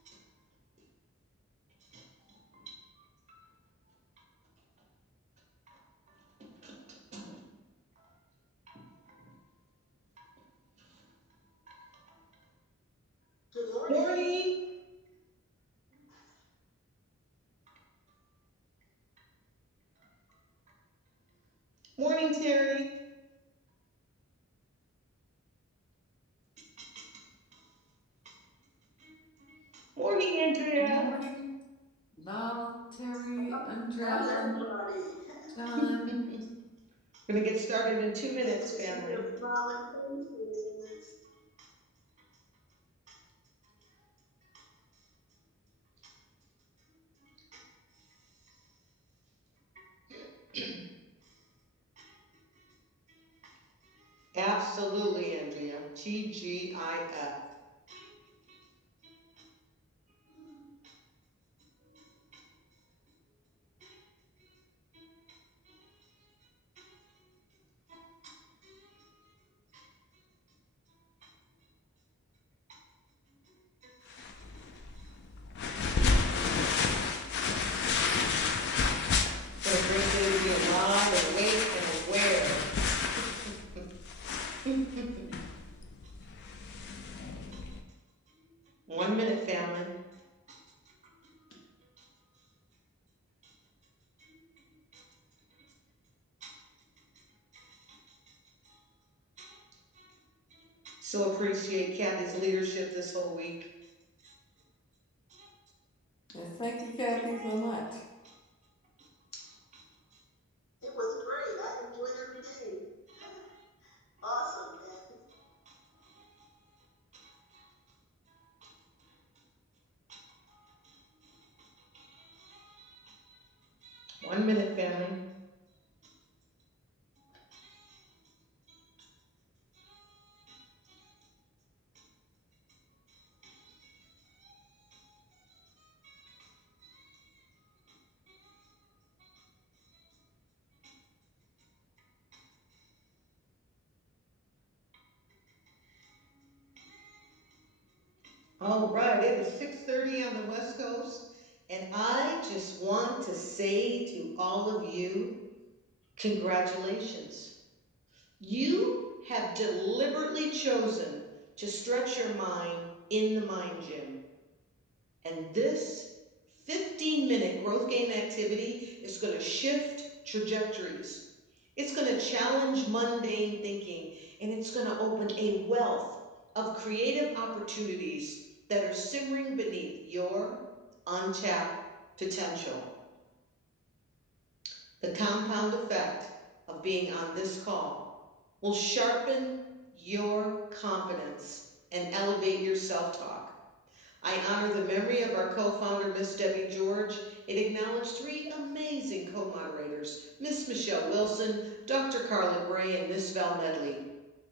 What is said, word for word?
Good morning. Morning. Morning, Terry. Morning, Andrea. Val, Terry, Andrea, John. Gonna get started in two minutes, family. Absolutely, Andrea. T G I F. So a great day to be alive, awake, and aware. One minute, family. So appreciate Kathy's leadership this whole week. Yes, thank you, Kathy, so much. It was great. I enjoyed every day. Awesome, Kathy. One minute, family. All right, it is six thirty on the West Coast, and I just want to say to all of you, congratulations. You have deliberately chosen to stretch your mind in the Mind Gym. And this fifteen minute growth game activity is going to shift trajectories. It's going to challenge mundane thinking, and it's going to open a wealth of creative opportunities that are simmering beneath your untapped potential. The compound effect of being on this call will sharpen your confidence and elevate your self-talk. I honor the memory of our co-founder, Miss Debbie George, and acknowledge three amazing co-moderators, Miss Michelle Wilson, Doctor Carla Gray, and Miss Val Medley.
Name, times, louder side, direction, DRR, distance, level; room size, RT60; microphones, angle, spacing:
voice 1, 6.4-7.4 8.7-9.3 11.7-11.8 13.9-14.6 22.0-22.8 26.8-27.0 29.0-29.2 29.4-31.1 35.4-36.4 37.3-39.2 47.5-47.6 50.1-50.3 50.5-50.8 54.3-57.3 57.9-58.1 58.5-58.6 61.9-62.0 63.8-63.9 67.9-68.3 68.6-68.7 69.7-69.8 73.8-73.9 75.7-76.2 77.1-77.2 77.5-77.7 79.6-82.6 83.1-83.5 84.6-85.4 87.5-87.6 88.9-89.9 90.5-90.6 94.9-95.0 96.4-96.5 97.5-97.6 99.4-99.5 100.0-100.1 100.5-100.6 101.0-103.5 104.2-104.3 105.4-105.5 107.3-107.8 108.3-108.4 113.2-113.3 116.2-116.3 117.1-117.6 118.6-118.7 120.1-120.2 121.9-123.2 123.8-125.1 127.5-127.8 129.9-130.1 130.5-130.6 133.4-133.5 134.4-134.5 136.0-136.3 146.8-147.2 148.6-151.2 151.7-155.3 156.2-157.5 158.4-159.0 159.2-161.2 161.6-164.2 165.2-166.0 166.7-169.9 170.2-171.2 171.8-176.0 176.5-178.4 178.7-180.6 181.1-181.7 182.2-182.8 185.0-186.3 186.7-188.0 188.6-189.5 189.9-191.6 191.9-193.4 193.9-204.0, right 1 dB, 35° right, 0 dB, 0.5 m, -32 dB
voice 2, 13.5-14.4 16.1-16.2 33.5-33.6 34.0-35.8 38.4-41.1 60.3-60.7 110.8-112.8 113.1-113.5 113.8-113.9 114.2-115.0, equal, 80° left, -4 dB, 1.0 m, -37 dB
voice 3, 30.8-31.4 32.2-34.5 35.6-36.1 106.3-108.0, equal, 25° left, -3 dB, 0.6 m, -35 dB
sound 1, 74.1-87.8, left 4 dB, 50° left, 0.3 m, -32 dB
3.1 x 2.9 x 3.4 m, 1.1 s
head